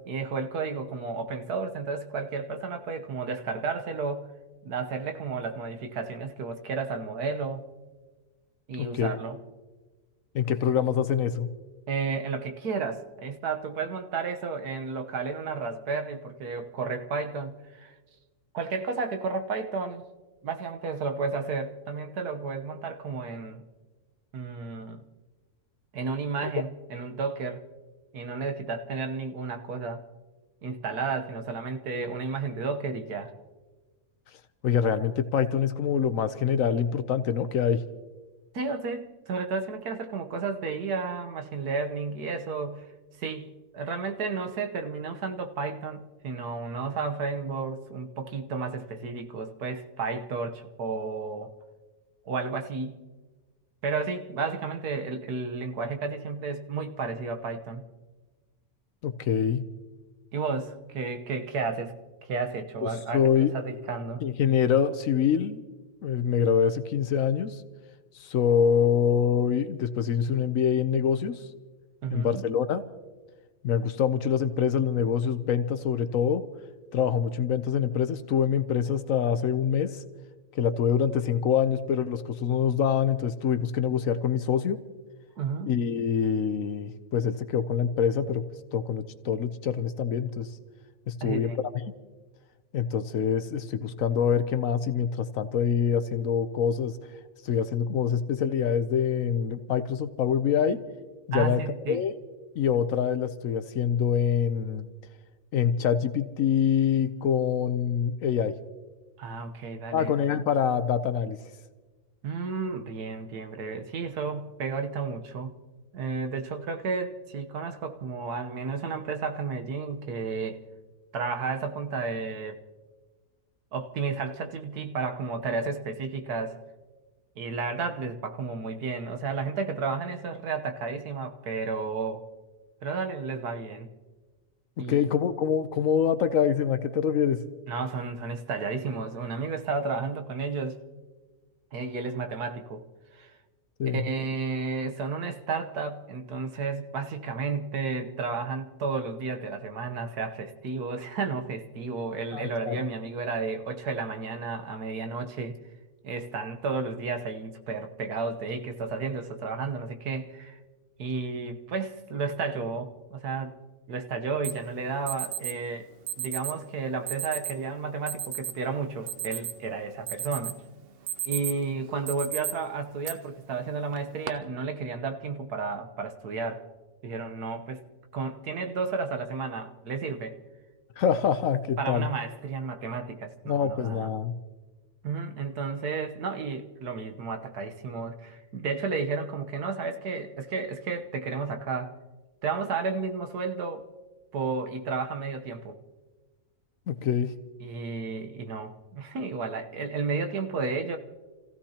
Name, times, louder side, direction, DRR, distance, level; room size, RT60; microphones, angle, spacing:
voice 1, 0.1-4.2 4.6-7.6 8.7-9.4 11.9-17.9 18.5-20.0 20.4-23.6 24.3-25.0 25.9-27.6 28.1-30.0 30.6-33.3 38.5-42.9 43.2-51.5 52.2-53.0 53.8-57.8 60.3-61.9 62.2-64.2 72.0-72.4 85.4-85.7 91.2-91.6 101.3-102.0 109.2-110.1 112.2-115.6 115.9-120.6 121.1-122.6 123.7-126.6 127.4-132.2 132.8-133.9 134.8-135.1 137.7-140.8 141.7-142.8 143.1-143.3 143.8-155.6 156.0-160.6 161.0-163.6 163.9-165.9 166.2-170.6 171.3-176.6 177.0-177.8 178.1-180.3 181.8-184.1 185.0-191.9 192.4-193.8 194.3-195.8 197.6-201.0, right 4 dB, 85° right, 6 dB, 1.6 m, -32 dB
voice 2, 10.3-11.5 34.6-37.8 59.0-59.6 63.1-63.5 64.2-65.6 66.0-67.6 68.2-71.4 72.1-72.8 73.6-76.4 76.9-80.0 80.6-84.8 85.7-88.4 88.7-90.5 91.1-91.5 92.7-97.0 97.4-100.8 101.3-101.6 101.9-102.2 102.6-104.9 105.5-108.5 109.9-111.4 134.9-137.4 143.8-144.0 152.3-152.8 181.0-182.1 183.5-184.3 196.9-197.3, left 8 dB, 65° left, 11 dB, 1.1 m, -25 dB
Alarm, 164.4-164.5 165.1-165.5 166.1-166.6 167.1-167.5 168.1-168.5 168.9-169.7 170.1-170.6 170.9-171.6 172.1-172.5 173.0-173.1 173.9-174.3, right 11 dB, 50° right, 0.7 m, -33 dB
29.5 x 15.5 x 2.9 m, 1.3 s
omnidirectional pair, 1.6 m